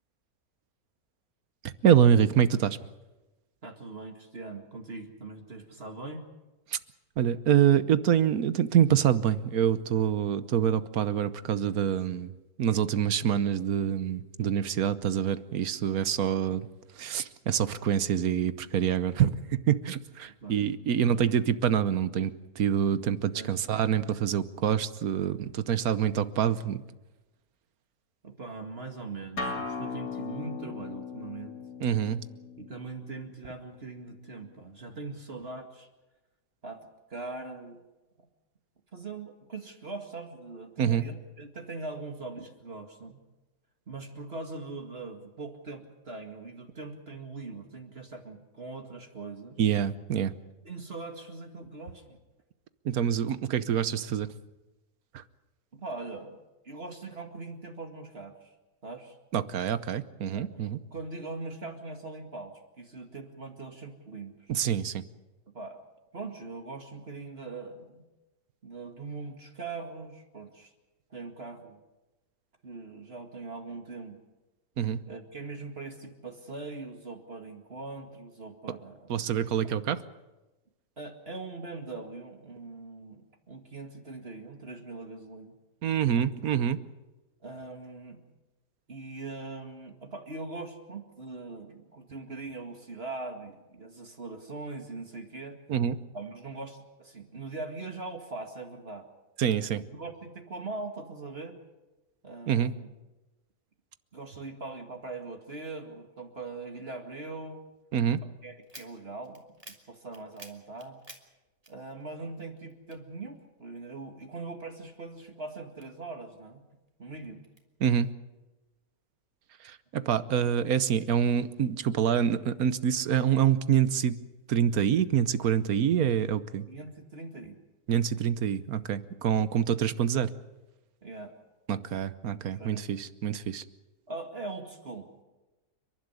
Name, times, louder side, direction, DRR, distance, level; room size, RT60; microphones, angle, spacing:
voice 1, 1.6-2.8 6.7-6.8 7.2-12.3 12.6-16.7 17.0-26.8 31.8-32.2 40.8-41.0 49.6-50.3 52.8-54.3 55.1-55.2 59.3-60.8 64.5-65.0 74.8-75.0 79.1-80.0 85.8-86.8 95.7-96.0 99.4-99.8 102.5-102.7 107.9-108.2 117.8-118.1 119.6-124.2 124.5-126.7 127.9-130.3 131.7-133.6, right 9 dB, 80° right, 14 dB, 1.4 m, -26 dB
voice 2, 3.6-6.2 20.4-20.6 23.3-23.6 28.2-31.6 32.6-35.9 36.6-37.8 38.9-43.2 43.9-49.6 50.6-52.2 55.7-56.4 56.6-58.5 58.8-59.2 60.3-60.5 60.9-64.5 65.5-65.8 66.1-68.0 68.6-70.7 71.1-71.8 72.6-74.2 75.0-79.1 81.0-85.5 87.4-88.2 88.9-95.6 96.1-99.1 99.7-101.6 102.2-102.9 104.1-107.6 108.2-109.4 109.7-111.0 111.7-116.6 117.0-117.4 126.7-127.6 131.0-131.3 132.5-132.8 134.1-135.2, right 3 dB, 45° right, 4 dB, 2.3 m, -41 dB
Acoustic guitar, 29.4-34.6, left 4 dB, 70° left, 3.2 m, -39 dB
sound 1, 108.6-112.3 112.5-113.9 114.3-116.4 116.9-117.6, right 1 dB, 25° right, 2.6 m, -52 dB
30.0 x 11.5 x 9.8 m, 1.1 s
omnidirectional pair, 1.5 m